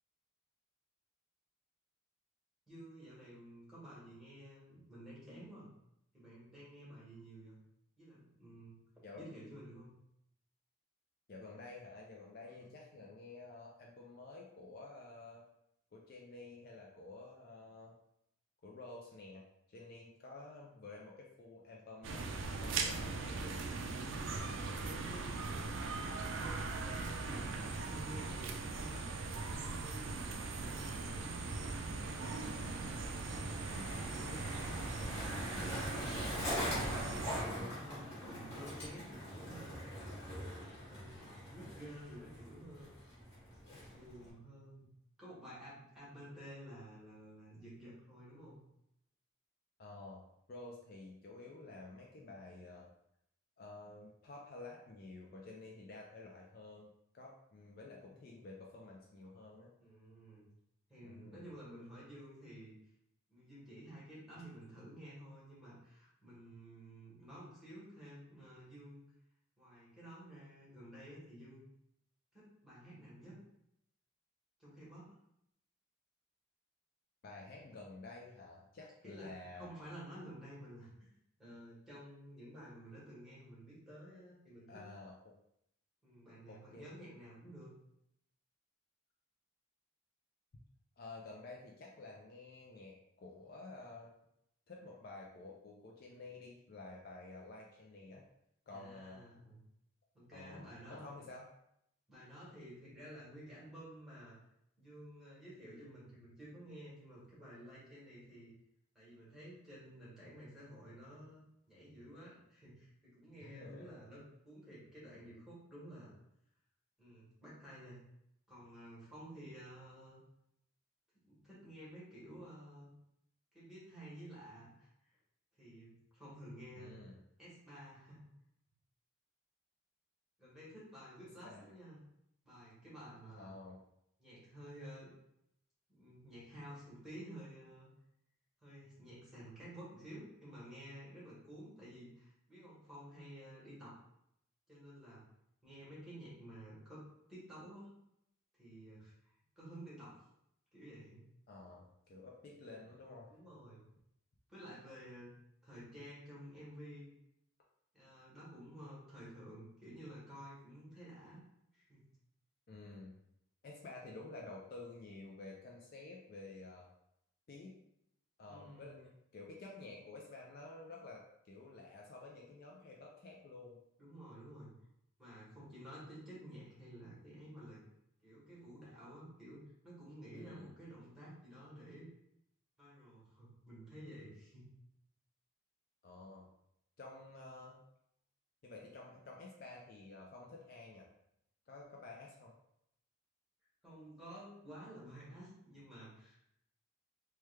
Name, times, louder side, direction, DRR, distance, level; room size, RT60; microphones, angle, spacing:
voice 1, 2.7-5.7 6.1-7.6 8.0-8.8 9.1-10.0 12.4-12.7 24.3-25.8 26.2-32.9 33.4-34.6 35.0-37.0 37.4-40.4 40.8-42.9 43.7-44.9 45.2-48.6 59.8-60.5 60.9-62.7 63.3-69.0 69.6-71.6 72.3-73.3 74.6-75.2 79.0-81.1 81.4-84.9 86.0-87.7 98.7-99.6 100.1-101.1 102.1-104.4 104.8-108.5 108.9-116.1 117.0-118.0 118.5-120.2 121.2-122.9 123.5-125.2 125.5-126.9 127.4-128.2 130.4-132.0 132.4-133.6 134.2-135.1 135.9-137.9 138.6-143.9 144.7-145.2 145.6-147.9 148.6-150.2 150.7-151.2 153.3-153.8 154.5-155.3 155.6-157.1 157.9-161.4 161.7-162.1 168.5-169.0 174.0-174.7 175.2-177.8 178.2-182.1 182.8-184.7 193.8-196.4, right 1 dB, ahead, -8 dB, 1.2 m, -52 dB
voice 2, 11.3-15.4 15.9-17.9 18.6-22.3 22.6-23.6 37.2-37.8 43.6-43.8 49.8-50.2 50.5-52.9 53.6-59.7 61.0-61.5 77.2-79.7 84.7-85.3 86.5-86.9 91.0-94.1 94.7-98.2 98.7-99.2 100.3-101.5 113.4-113.9 126.8-127.1 131.4-131.6 133.4-133.8 151.5-153.3 162.7-163.1 163.6-166.9 167.5-167.7 168.4-173.8 180.3-180.7 186.0-186.5 187.0-187.8 188.6-191.1 191.7-192.5, left 3 dB, 45° left, -1 dB, 0.3 m, -51 dB
sound 1, 22.0-37.4, right 3 dB, 65° right, 0.3 m, -40 dB
Skateboard, 31.6-44.3, equal, 30° left, 1.2 m, -43 dB
3.1 x 2.2 x 3.2 m, 0.77 s
head